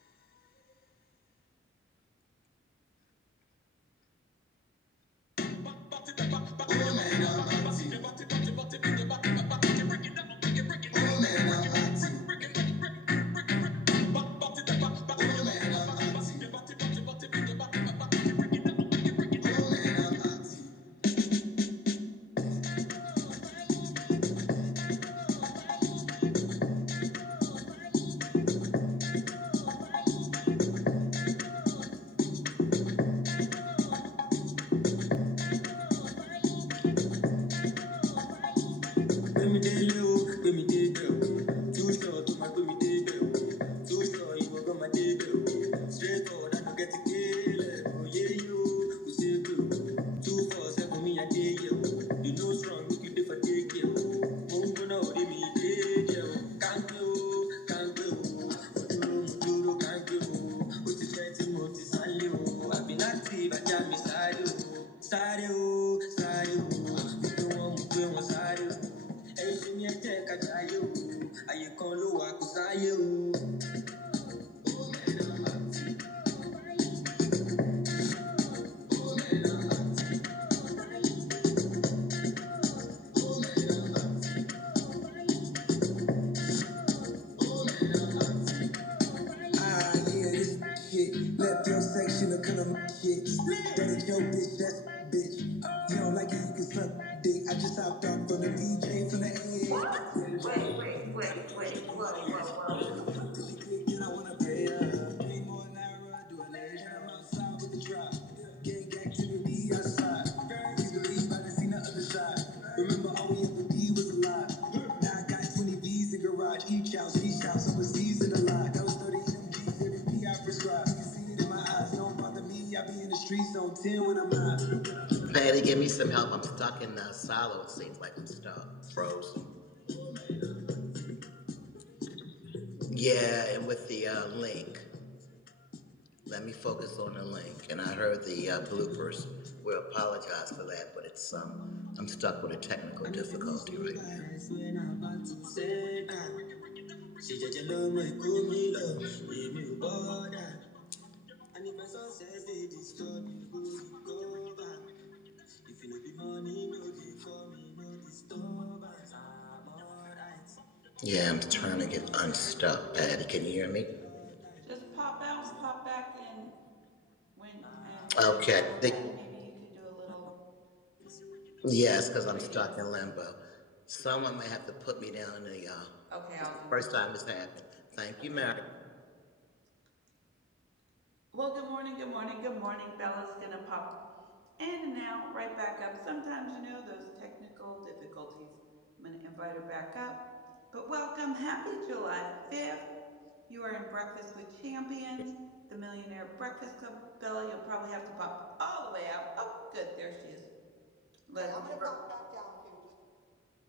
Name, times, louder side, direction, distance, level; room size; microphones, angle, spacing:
voice 1, 5.4-22.0 22.4-99.8 100.1-129.5 129.9-135.2 135.7-135.8 136.3-160.7 161.0-165.0 167.6-168.9 170.1-170.2 171.0-173.6 173.9-175.9 176.7-177.5 177.9-178.5, left 3 dB, 50° left, 0.5 m, -32 dB
voice 2, 99.7-100.0 100.4-103.3 164.7-166.5 167.4-170.3 172.3-172.7 176.1-176.8 178.2-178.6 181.3-183.9 184.6-188.5 189.0-190.2 190.7-192.9 193.5-195.3 195.7-200.4 201.3-201.5 201.8-201.9, right 1 dB, 80° right, 1.8 m, -39 dB
voice 3, 201.4-202.9, right 1 dB, 65° right, 1.7 m, -44 dB
14.5 x 13.5 x 3.2 m
head